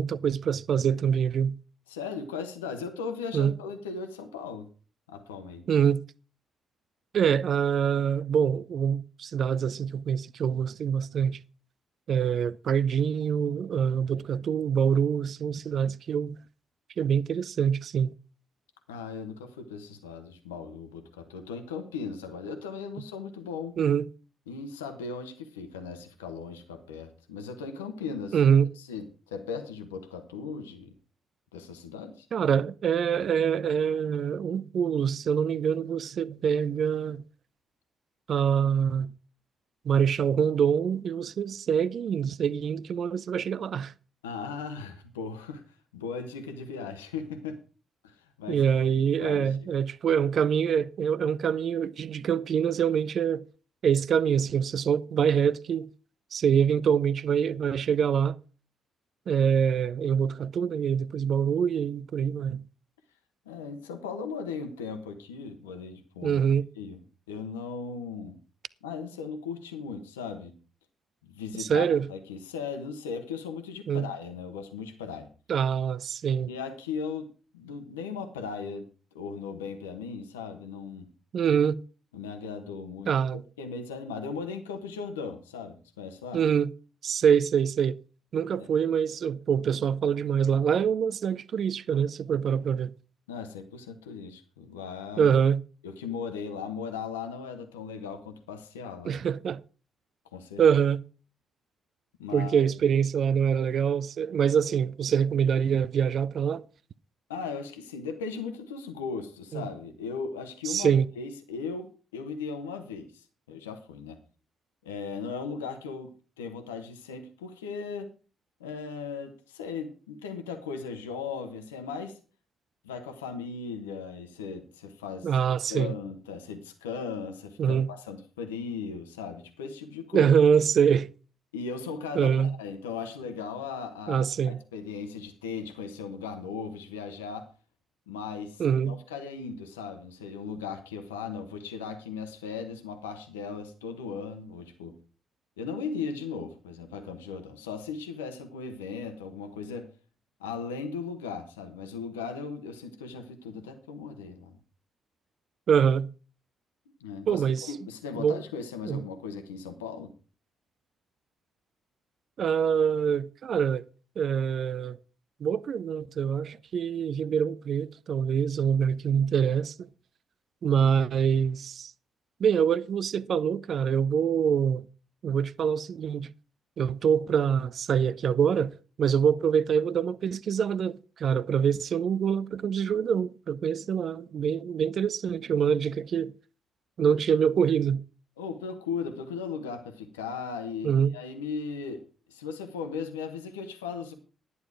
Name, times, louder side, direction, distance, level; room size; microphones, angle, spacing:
voice 1, 0.0-1.6 3.3-3.5 5.7-6.0 7.1-11.4 12.1-16.4 17.0-18.1 23.8-24.0 28.3-28.7 32.3-37.2 38.3-39.1 39.9-43.9 48.5-53.4 53.8-55.9 56.3-58.4 59.3-62.6 66.2-66.6 71.6-72.1 73.9-74.1 75.5-76.5 81.3-81.8 83.1-83.4 86.3-86.7 87.0-88.0 88.3-92.9 95.2-95.6 99.0-99.6 100.6-101.0 102.3-106.6 109.5-109.6 110.7-111.1 125.2-125.9 127.6-127.9 130.1-131.1 132.1-132.5 134.1-134.6 138.6-139.0 155.7-156.1 157.3-157.7 158.2-158.4 158.9-159.0 162.4-163.8 164.2-165.0 165.4-169.9 170.6-171.9 172.4-174.9 175.2-176.3 176.8-178.7 179.0-186.3 187.0-188.0 190.8-191.1, right 7 dB, 50° right, 0.5 m, -25 dB
voice 2, 1.9-4.7 5.1-5.8 18.9-23.7 24.5-28.4 28.8-29.1 29.3-30.9 31.5-32.3 44.2-45.6 45.9-47.6 48.0-48.6 49.2-49.6 63.5-66.4 66.8-67.0 67.3-68.4 68.8-70.6 71.3-75.3 76.5-78.9 79.1-81.1 82.1-86.4 88.6-88.7 93.3-95.3 95.8-99.2 100.3-100.6 102.2-102.7 107.3-114.2 114.8-118.1 118.6-122.2 122.8-125.3 125.7-130.3 131.5-137.5 138.1-145.0 145.6-149.9 150.4-154.6 157.0-160.1 188.4-194.1, left 5 dB, 80° left, 1.1 m, -37 dB
11.0 x 9.5 x 4.8 m
figure-of-eight pair, 40°, 0 cm